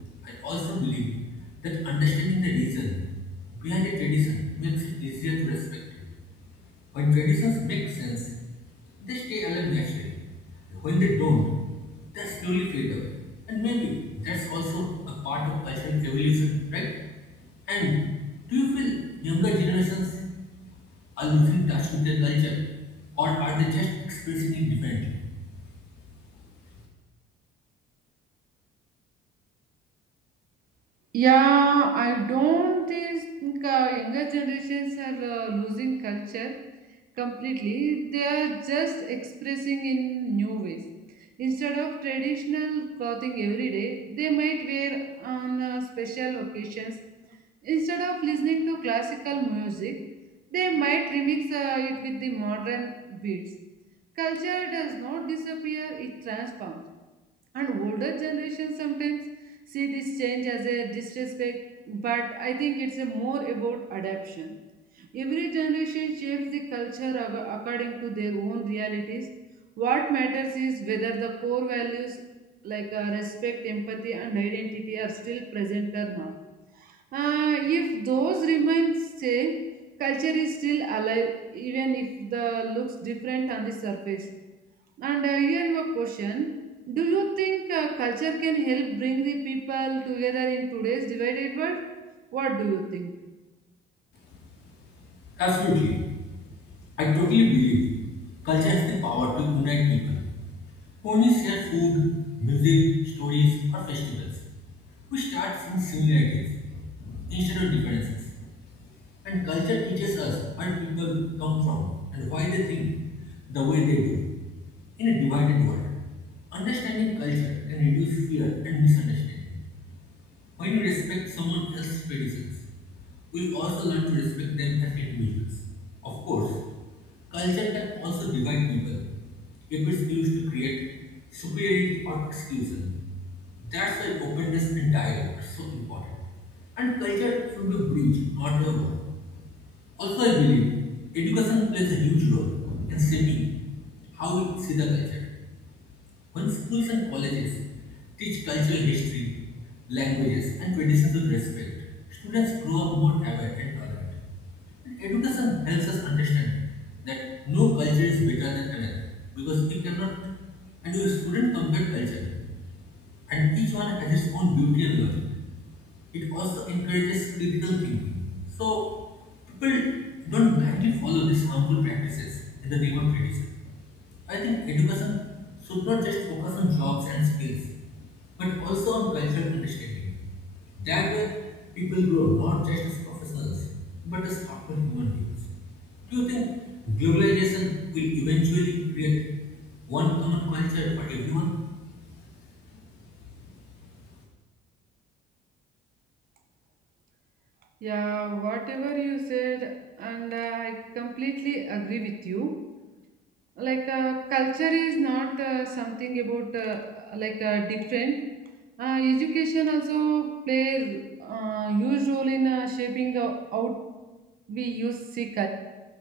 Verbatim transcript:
I also believe that understanding the reason behind a tradition makes it easier to respect it. When traditions make sense, they stay alive naturally. When they don't, they slowly fade away. And maybe that's also a part of cultural evolution, right? And do you feel younger generations are losing touch with their culture, or are they just expressing it differently? Yeah, I don't think uh, younger generations are uh, losing culture completely. They are just expressing in new ways. Instead of traditional clothing every day, they might wear on uh, special occasions. Instead of listening to classical music, they might remix uh, it with the modern beats. Culture does not disappear, it transforms. And older generations sometimes see this change as a disrespect, but I think it's a more about adaptation. Every generation shapes the culture ac- according to their own realities. What matters is whether the core values like uh, respect, empathy, and identity are still present or not. Uh, if those remain same, culture is still alive, even if the looks different on the surface. And uh, here your question: do you think uh, culture can help bring the people together in today's divided world? What do you think? Absolutely. I totally believe culture has the power to unite people. When we share food, music, stories, or festivals, we start seeing similarities instead of differences. And culture teaches us where people come from and why they think the way they do. In a divided world, understanding culture can reduce fear and misunderstanding. When we respect someone else's traditions, we also learn to respect them as individuals. Of course, culture can also divide people if it's used to create superiority or exclusion. That's why openness and dialogue are so important. And culture should be a bridge, not a wall. Also, I believe education plays a huge role in shaping how we see the culture. When schools and colleges teach cultural history, languages, and traditions with respect, students grow up more aware and tolerant. And education helps us understand that no culture is better than another because we cannot and we shouldn't compare culture, and each one has its own beauty and logic. It also encourages critical thinking. So people don't blindly follow these harmful practices in the name of tradition. I think education should not just focus on jobs and skills, but also on cultural understanding. That way, people grow not just as professionals, but as thoughtful human beings. Do you think globalization will eventually create one common culture for everyone? Yeah, whatever you said, and uh, I completely agree with you. Like uh, culture is not uh, something about uh, like uh, different. Uh, education also play uh, huge role in uh, shaping uh, how we use see culture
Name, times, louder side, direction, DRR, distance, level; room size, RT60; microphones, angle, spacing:
voice 1, 0.2-1.1 1.6-3.0 3.5-6.0 6.9-8.3 9.0-10.1 10.7-11.5 12.1-13.1 13.5-16.9 17.7-18.0 18.5-20.2 21.2-22.6 23.1-25.2 95.4-96.0 97.0-97.9 98.4-100.2 101.0-102.0 102.4-104.3 105.1-106.4 107.0-108.2 109.2-112.9 113.5-114.2 115.0-115.9 116.5-119.6 120.6-122.5 123.3-125.5 126.0-126.6 127.3-129.0 129.7-130.7 131.3-132.9 133.6-136.2 136.8-139.0 140.0-140.7 141.1-143.5 144.1-145.2 146.3-147.6 148.2-149.3 149.9-151.7 152.1-154.2 154.8-156.6 157.0-159.1 159.3-160.1 160.8-162.4 163.3-165.2 166.1-168.8 169.5-169.9 170.2-173.5 174.3-175.2 175.6-177.6 178.4-180.2 180.8-183.7 184.0-185.3 186.1-186.5 186.8-189.2 189.9-191.5, left 3 dB, 75° left, -2 dB, 3.2 m, -26 dB
voice 2, 31.1-36.6 37.2-40.8 41.4-46.9 47.6-50.0 50.5-53.4 54.2-56.8 57.5-59.3 59.7-64.6 65.1-69.3 69.8-72.2 72.6-76.3 77.1-79.6 80.0-84.3 85.0-86.5 86.9-91.9 92.3-93.1 197.8-202.6 203.6-208.3 208.8-213.8 214.5-215.5, right 5 dB, 60° right, 6 dB, 1.3 m, -27 dB
15.5 x 5.5 x 4.9 m, 1.2 s
cardioid pair, 110°, 17 cm